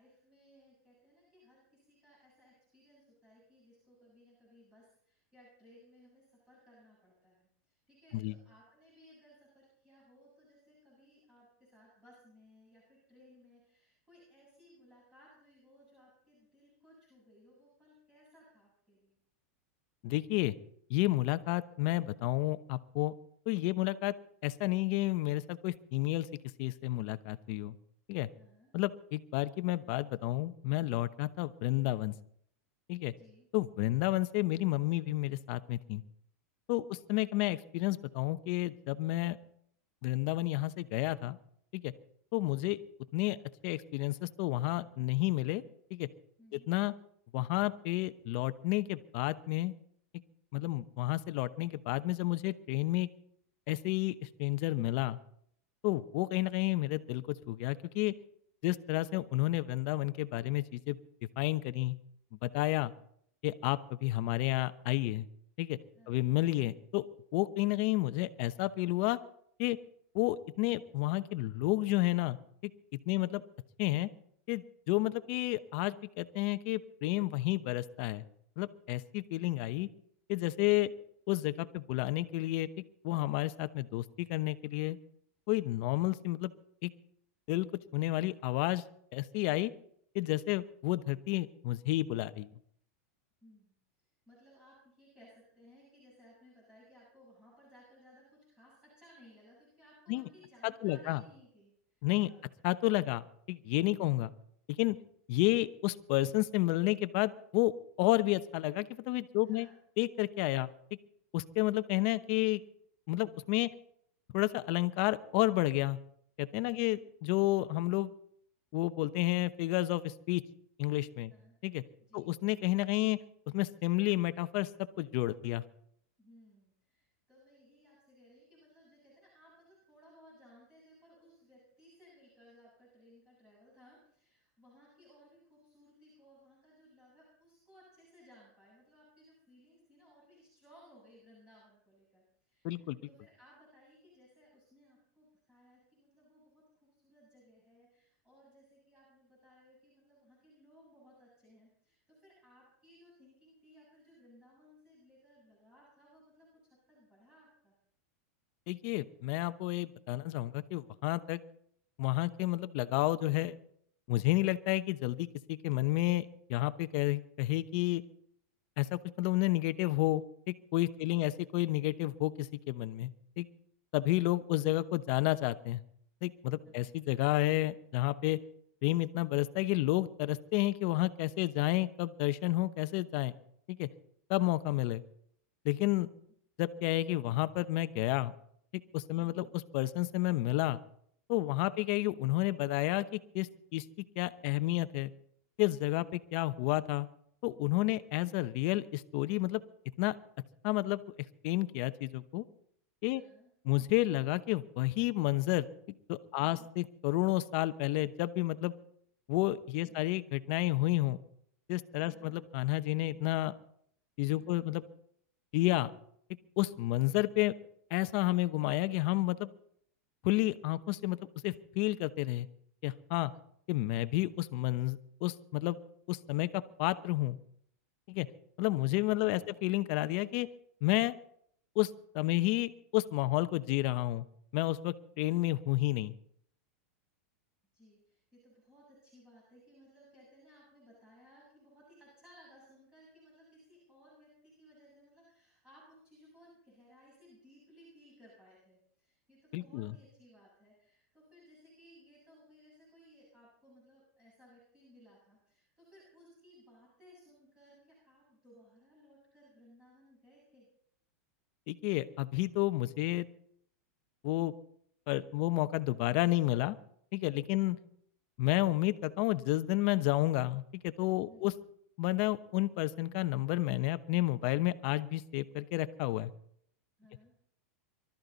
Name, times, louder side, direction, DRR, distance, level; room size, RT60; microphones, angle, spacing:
voice 1, 0.0-19.2 28.4-28.7 33.1-33.5 36.8-37.1 46.4-46.7 65.9-66.3 93.4-102.5 109.4-109.8 121.3-121.6 122.1-122.3 126.2-157.7 171.0-171.4 176.6-177.0 189.1-189.5 197.9-198.2 203.1-203.5 209.8-210.1 212.0-212.4 214.3-214.7 229.2-229.6 237.7-260.7 267.6-267.8 271.2-271.5 277.0-277.3, equal, 10° right, -5 dB, 7.5 m, -62 dB
voice 2, 20.0-20.5 20.9-23.1 23.5-24.1 24.4-26.3 26.6-27.7 28.1-28.3 28.7-32.1 32.9-33.1 33.5-36.0 36.7-39.4 40.0-41.4 41.7-41.9 42.3-42.8 43.1-43.4 43.6-45.6 45.9-46.1 46.5-46.9 47.3-49.7 50.5-53.1 53.7-55.2 55.8-58.1 58.6-61.0 61.4-62.0 62.4-62.9 63.4-65.3 65.6-65.8 66.1-67.0 67.3-69.2 69.6-69.8 70.1-72.4 72.6-72.7 73.1-73.4 73.8-74.1 74.5-78.2 78.6-79.9 80.3-80.9 81.3-82.7 83.0-85.0 85.5-86.5 86.8-86.9 87.5-87.7 87.9-88.8 89.1-89.7 90.1-92.5 100.1-100.2 100.6-101.2 102.0-102.3 102.6-104.3 104.7-105.0 105.3-107.7 108.0-109.7 110.0-110.7 111.3-112.6 113.1-113.7 114.3-116.0 116.4-118.1 118.7-120.4 120.8-121.3 121.6-121.8 122.1-123.2 123.5-124.7 125.0-125.6 142.6-143.0 158.7-161.4 162.0-163.5 164.1-166.2 166.5-168.0 168.8-173.1 173.4-173.5 173.9-175.8 176.2-178.4 178.8-183.3 183.7-183.9 184.3-185.0 185.6-186.1 186.6-188.3 188.9-190.8 191.3-193.8 194.2-195.1 195.6-197.1 197.4-199.6 200.0-200.2 200.6-201.0 201.4-202.4 203.0-203.2 203.6-205.7 206.1-208.8 209.3-211.2 211.7-213.5 214.2-214.8 215.5-215.9 216.6-217.5 217.9-219.5 220.2-222.5 222.8-223.3 223.7-225.8 226.1-227.4 228.1-228.3 228.6-230.5 230.8-231.2 231.8-234.2 234.5-236.2 249.5-249.9 261.7-263.3 264.2-264.5 265.1-266.8 267.1-267.8 268.4-271.5 272.0-276.3, left 18 dB, 55° left, 12 dB, 0.9 m, -31 dB
24.0 x 13.5 x 4.1 m, 0.68 s
supercardioid pair, 130°, 8 cm